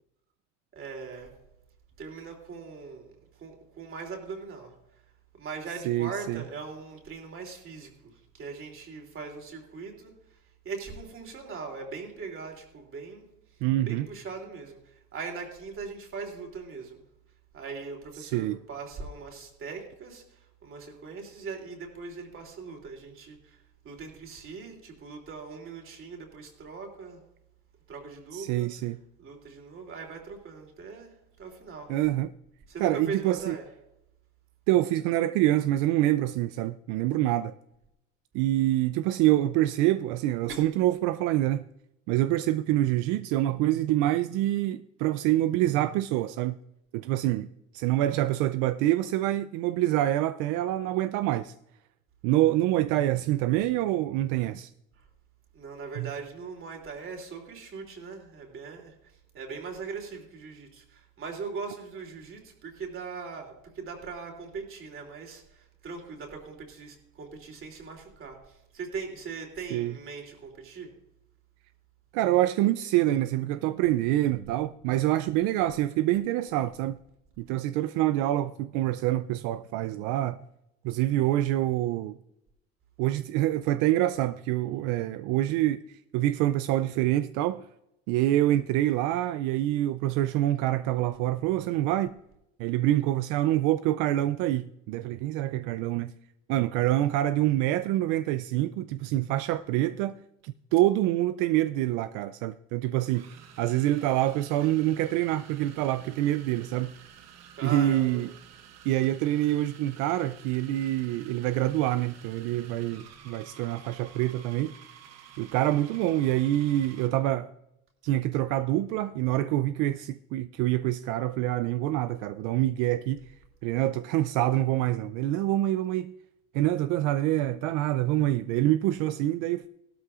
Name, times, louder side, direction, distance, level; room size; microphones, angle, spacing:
voice 1, 0.7-1.3 2.0-3.1 3.4-4.7 5.4-10.1 10.6-13.3 13.9-17.0 17.5-23.6 23.8-27.2 27.9-28.7 29.2-31.1 31.4-31.9 32.7-33.6 40.5-40.6 55.5-58.9 59.3-70.9 106.2-106.3 107.6-108.2, right 5 dB, 45° right, 3.0 m, -40 dB
voice 2, 5.8-6.4 13.6-14.1 18.2-18.6 28.3-29.0 31.9-32.3 32.8-33.6 34.7-37.5 38.3-41.7 42.1-46.6 46.9-47.5 47.7-51.5 52.2-54.7 56.0-56.1 69.7-69.9 72.1-77.0 77.4-80.4 80.8-82.2 83.0-87.7 88.1-92.1 92.6-96.1 96.5-100.2 100.4-103.3 103.6-106.9 107.6-108.3 108.8-114.7 115.4-117.5 118.0-123.4 123.6-126.1 126.5-129.7, right 14 dB, 80° right, 0.5 m, -26 dB
sound 1, 103.0-117.2, right 8 dB, 60° right, 1.1 m, -51 dB
16.0 x 13.0 x 2.4 m
cardioid pair, 115°, 30 cm